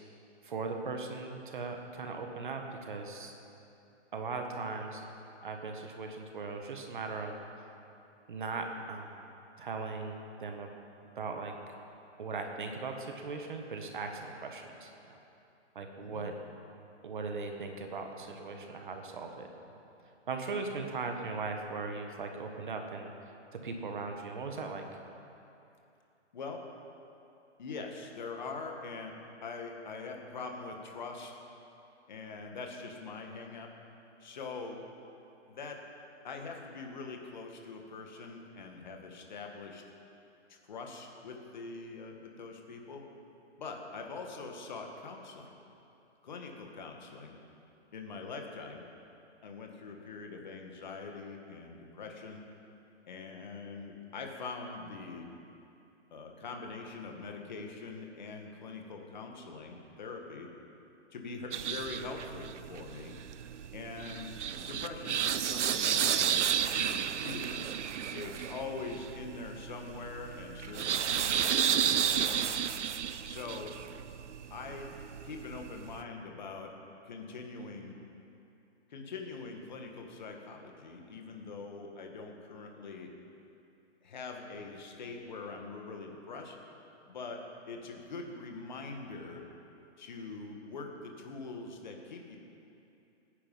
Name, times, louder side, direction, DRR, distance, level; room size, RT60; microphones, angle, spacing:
voice 1, 0.4-3.3 4.1-5.0 5.4-7.4 8.3-9.3 9.6-10.7 11.1-11.5 12.2-15.2 15.7-16.3 17.0-19.5 20.3-23.1 23.5-24.8, right 4 dB, 45° right, 3 dB, 1.5 m, -38 dB
voice 2, 27.6-31.3 32.1-33.7 34.2-34.8 35.5-35.8 36.2-39.8 40.5-43.0 43.6-45.5 46.2-47.3 47.9-48.8 49.4-52.4 53.1-55.2 56.1-60.5 61.1-63.1 63.7-66.4 66.7-67.6 68.1-72.6 73.2-73.7 74.5-74.9 75.2-76.7 77.0-77.9 78.9-83.1 84.0-86.6 87.1-87.4 87.7-89.4 90.0-92.4, left 4 dB, 40° left, 2 dB, 1.8 m, -43 dB
Wavy Train, 61.5-76.0, right 8 dB, 85° right, 0.8 m, -32 dB
20.0 x 10.0 x 5.7 m, 2.8 s
hypercardioid pair, 180°, 35 cm